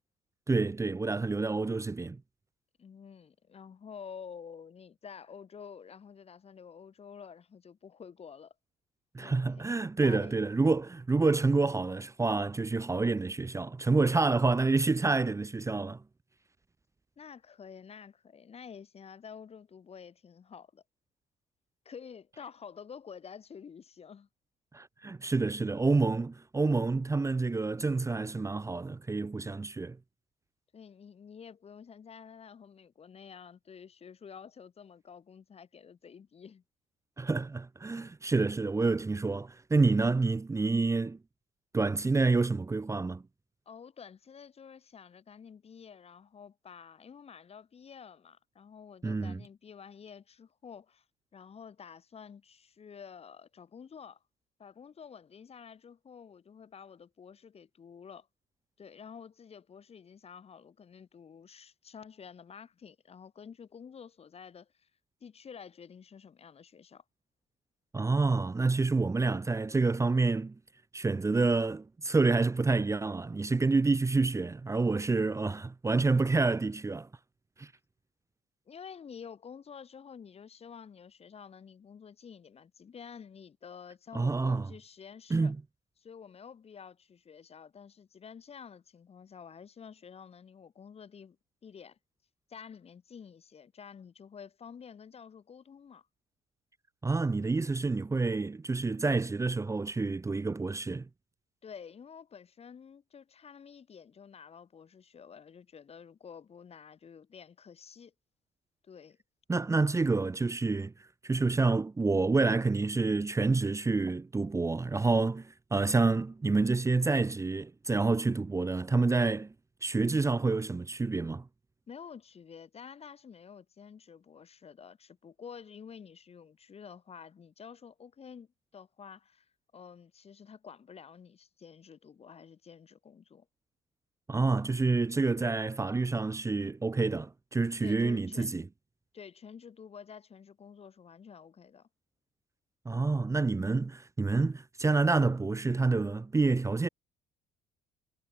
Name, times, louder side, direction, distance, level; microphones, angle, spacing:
voice 1, 0.5-2.2 9.1-16.0 24.7-30.0 37.2-41.2 41.7-43.2 49.0-49.4 67.9-70.5 70.9-77.1 77.6-77.7 84.1-84.7 85.3-85.6 97.0-101.1 109.5-119.5 119.8-121.5 134.3-138.6 142.8-146.9, right 3 dB, 15° right, 1.2 m, -28 dB
voice 2, 2.8-8.5 9.2-9.7 10.0-10.4 17.2-20.8 21.8-24.3 30.7-36.6 43.7-51.0 51.3-54.2 54.6-58.3 58.8-64.9 65.2-67.0 78.7-85.5 86.0-91.4 91.6-92.0 92.5-96.1 101.6-108.1 108.8-109.2 121.9-133.5 137.8-138.5 139.1-141.9, left 7 dB, 35° left, 2.4 m, -50 dB
cardioid pair, 110°, 17 cm